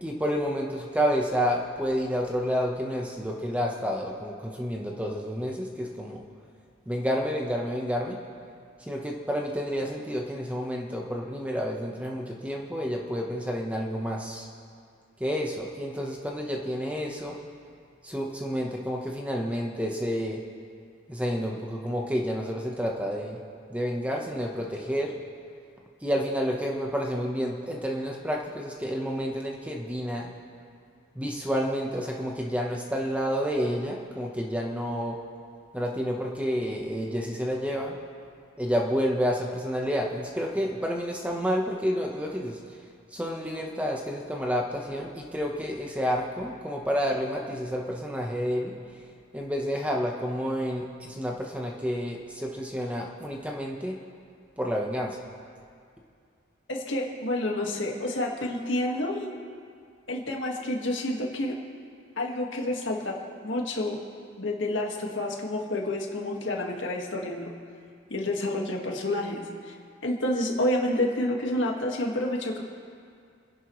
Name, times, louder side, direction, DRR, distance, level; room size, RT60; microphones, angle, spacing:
voice 1, 0.0-6.2 6.9-8.2 8.8-14.5 15.2-17.4 18.0-20.4 21.1-23.4 23.7-25.1 26.0-30.3 31.1-35.2 35.7-38.0 38.6-42.6 43.1-48.8 49.3-53.9 54.6-55.2, equal, 5° right, -1 dB, 1.1 m, -29 dB
voice 2, 56.7-59.3 60.1-61.6 62.2-63.2 63.4-64.0 64.3-67.5 68.1-69.8 70.0-72.6, left 1 dB, 70° left, 0 dB, 1.9 m, -29 dB
29.0 x 11.0 x 3.2 m, 2.3 s
head